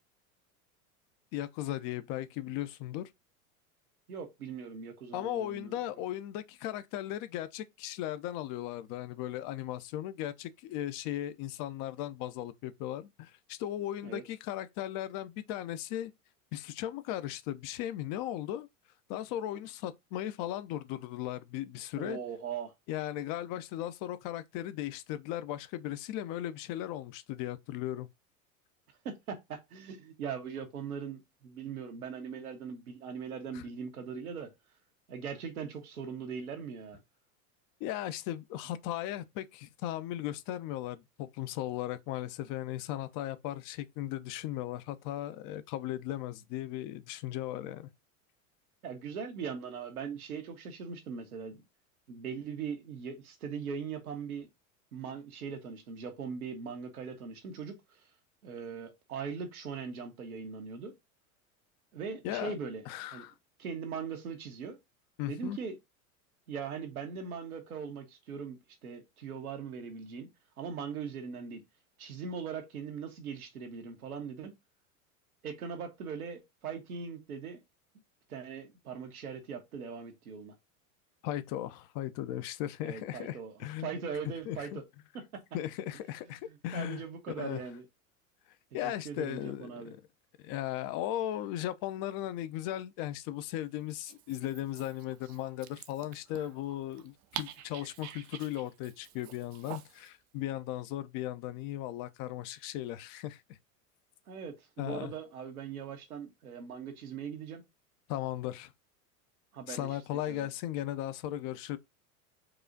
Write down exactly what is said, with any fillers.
Yakuza diye belki biliyorsundur. Yok, bilmiyorum. Ama Yakuza'nın oyununu oyunda bilmiyorum. oyundaki karakterleri gerçek kişilerden alıyorlardı. Hani böyle animasyonu gerçek e, şeye insanlardan baz alıp yapıyorlar. İşte o oyundaki Evet. karakterlerden bir tanesi bir suça mı karıştı, bir şey mi, ne oldu? Daha sonra oyunu satmayı falan durdurdular bir, bir süre. Oha. Yani galiba işte daha sonra o karakteri değiştirdiler. Başka birisiyle mi, öyle bir şeyler olmuştu diye hatırlıyorum. Ya bu Japonların, bilmiyorum, ben animelerden bil- animelerden bildiğim kadarıyla da ya gerçekten çok sorunlu değiller mi ya? Ya işte hataya pek tahammül göstermiyorlar toplumsal olarak maalesef. Yani insan hata yapar şeklinde düşünmüyorlar. Hata e, kabul edilemez diye bir düşünce var yani. Ya güzel bir yandan, ama ben şeye çok şaşırmıştım mesela. Belli bir ya- sitede yayın yapan bir man şeyle tanıştım. Japon bir mangakayla tanıştım. Çocuk e, aylık Shonen Jump'ta yayınlanıyordu. Ve şey, Ya böyle hani kendi mangasını çiziyor. hı Dedim hı. ki ya hani ben de mangaka olmak istiyorum. İşte tüyo var mı verebileceğin? Ama manga üzerinden değil. Çizim olarak kendimi nasıl geliştirebilirim falan dedim. Ekrana baktı, böyle fighting dedi. Bir tane parmak işareti yaptı. Devam etti yoluna. Hayto, Hayto demiştir. Evet, fight o. Fight o, evet, evet, fight o. Sadece bu kadar yani. Ya Teşekkür işte ederim Japon abi. ya o Japonların hani güzel, yani işte bu sevdiğimiz izlediğimiz animedir, mangadır falan, işte bu kült- çalışma kültürüyle ortaya çıkıyor bir yandan. Bir yandan zor, bir yandan iyi, vallahi karmaşık şeyler. Evet, bu Ha, arada abi ben yavaştan e, manga çizmeye gideceğim. tamamdır. Sana Haberleşiriz kolay tekrardan. gelsin. Gene daha sonra görüşürüz.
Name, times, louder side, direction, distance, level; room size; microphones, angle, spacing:
voice 1, 1.3-3.1 5.1-16.1 16.5-18.7 19.1-22.2 22.9-28.1 33.5-33.6 37.8-47.9 62.2-62.6 62.9-63.3 65.2-65.6 81.2-84.0 84.5-84.8 85.5-87.0 87.4-87.6 88.7-90.0 90.4-103.4 104.8-105.1 108.1-108.7 109.7-111.8, left 13 dB, 50° left, 0.7 m, -37 dB
voice 2, 4.1-5.8 14.0-14.2 21.9-22.7 29.0-34.5 35.1-37.0 48.8-51.6 52.1-54.5 54.9-58.0 58.4-60.9 61.9-62.8 63.1-63.3 63.6-64.8 65.3-65.8 66.5-70.3 70.6-71.6 72.0-74.5 75.4-77.6 78.3-80.5 82.8-84.8 85.1-85.4 86.3-87.8 88.8-90.0 104.3-107.6 109.5-109.9 110.3-110.5, right 6 dB, 90° right, 1.4 m, -40 dB
Dog, 93.9-100.1, right 12 dB, 40° right, 0.6 m, -47 dB
4.8 x 2.4 x 3.9 m
hypercardioid pair, 95°, 43 cm